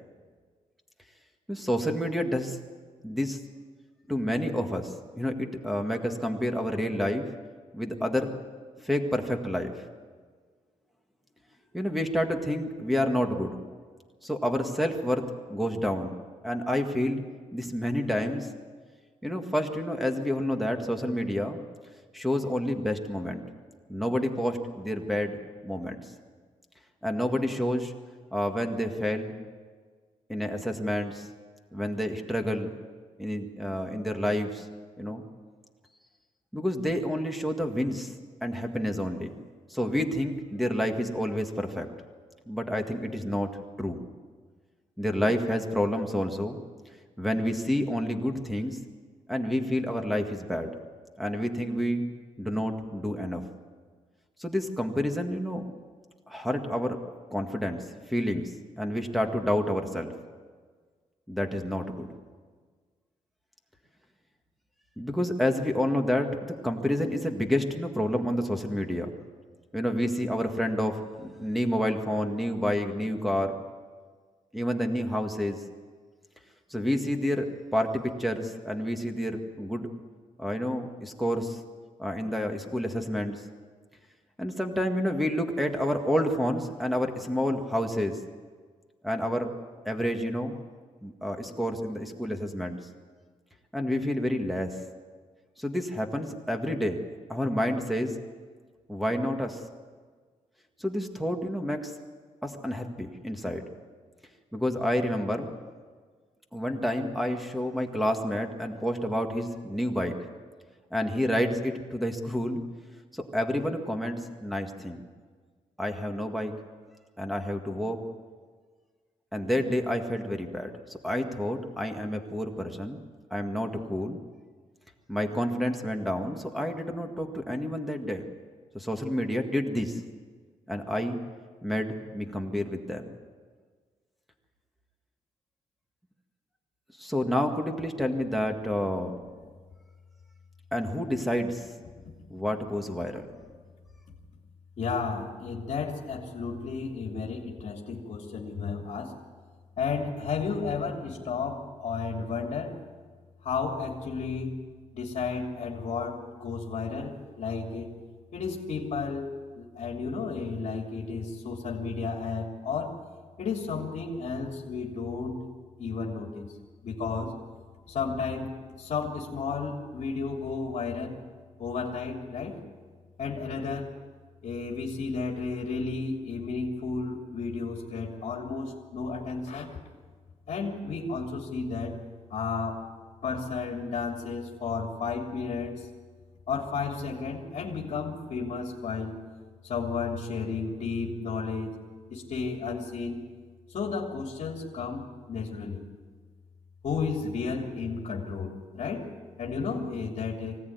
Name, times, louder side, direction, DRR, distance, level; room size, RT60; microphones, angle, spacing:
voice 1, 1.5-2.6 3.0-3.4 4.1-7.3 7.7-8.3 8.8-9.7 11.7-13.6 14.2-16.1 16.4-17.2 17.5-18.5 19.2-21.6 22.1-23.4 23.9-25.4 25.6-26.0 27.0-27.9 28.3-29.3 30.3-31.3 31.7-32.7 33.2-34.7 35.0-35.2 36.5-38.1 38.4-39.3 39.7-41.9 42.5-43.5 43.8-44.0 45.0-46.6 47.2-48.8 49.3-50.7 51.2-52.0 52.4-53.4 54.4-55.7 56.3-57.0 57.3-58.5 58.8-60.1 61.3-62.1 65.0-69.1 69.7-73.6 74.5-75.6 76.7-77.5 77.7-79.9 80.4-81.6 82.0-83.4 84.4-88.2 89.0-89.5 89.9-90.6 91.0-92.8 93.7-94.7 95.6-97.0 97.3-98.1 98.9-99.6 100.8-101.9 102.4-103.6 104.5-105.5 106.5-110.2 110.9-112.6 113.1-115.0 115.8-116.5 117.2-118.0 119.3-123.0 123.3-124.2 125.1-128.3 128.7-130.0 130.7-131.2 131.6-133.0 137.0-139.2 140.7-141.7 142.3-143.2, equal, ahead, 4 dB, 1.8 m, -29 dB
voice 2, 144.8-149.1 149.8-152.8 153.4-154.6 154.9-157.9 158.3-163.0 163.4-165.5 165.8-166.5 166.8-167.3 167.9-171.2 171.6-172.6 173.2-173.9 174.4-179.8 180.5-182.0 182.3-182.8 183.2-185.9 186.5-189.1 189.6-191.8 192.1-193.3 193.7-195.8 196.8-199.1 199.4-200.6, left 5 dB, 60° left, 0 dB, 2.8 m, -33 dB
24.5 x 17.0 x 9.4 m, 1.5 s
wide cardioid pair, 180°, 13 cm